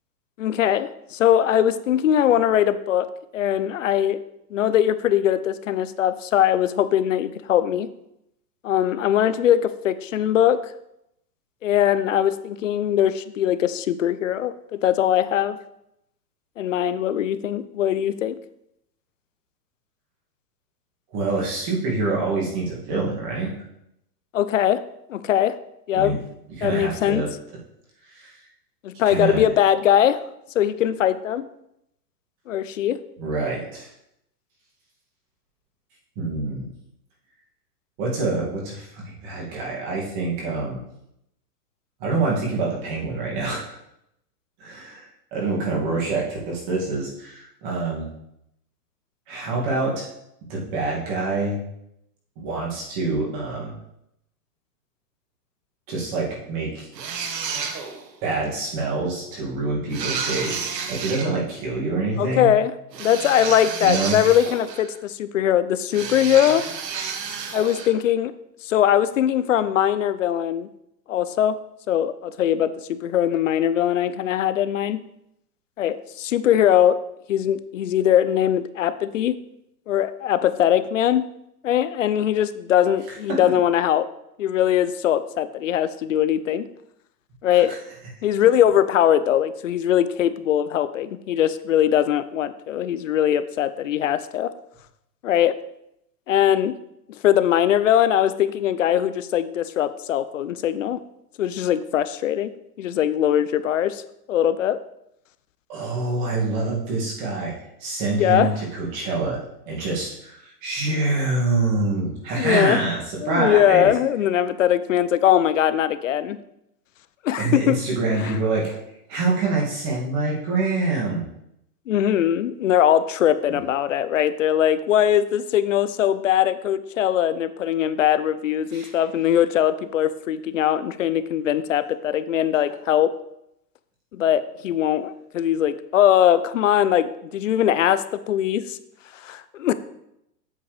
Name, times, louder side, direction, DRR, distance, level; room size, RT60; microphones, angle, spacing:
voice 1, 0.4-3.1 3.3-4.2 4.5-7.9 8.6-10.6 11.6-15.6 16.6-18.4 24.3-24.8 25.1-25.6 25.9-26.1 26.6-27.2 28.8-30.2 30.5-31.5 32.5-33.0 62.2-62.7 63.0-66.7 67.5-68.3 68.6-70.7 71.1-71.6 71.9-75.0 75.8-77.0 77.3-79.4 79.9-81.3 81.6-84.1 84.4-86.7 87.4-87.8 88.2-94.5 95.2-95.5 96.3-96.8 97.1-101.0 101.4-102.5 102.8-104.0 104.3-104.8 108.2-108.5 112.4-112.8 113.2-116.4 117.2-117.8 118.1-118.4 121.9-133.1 134.1-138.8 139.1-139.7, left 10 dB, 50° left, 14 dB, 0.5 m, -21 dB
voice 2, 21.1-23.5 25.9-26.2 26.6-27.3 28.1-28.4 29.1-29.4 33.2-33.9 36.2-36.7 38.0-40.8 42.0-43.8 44.6-48.1 49.3-50.1 50.5-51.6 52.4-53.7 55.9-56.9 58.2-62.5 63.8-64.2 83.3-83.5 87.5-87.6 105.7-107.5 107.8-109.4 109.7-113.9 117.4-118.7 119.1-121.2 128.7-128.9, right 3 dB, 30° right, -4 dB, 2.3 m, -26 dB
sound 1, 56.9-58.1 59.9-61.3 62.9-65.0 65.9-67.9, right 6 dB, 80° right, 1.4 m, -31 dB
8.2 x 7.3 x 3.3 m, 0.79 s
hypercardioid pair, 165°, 49 cm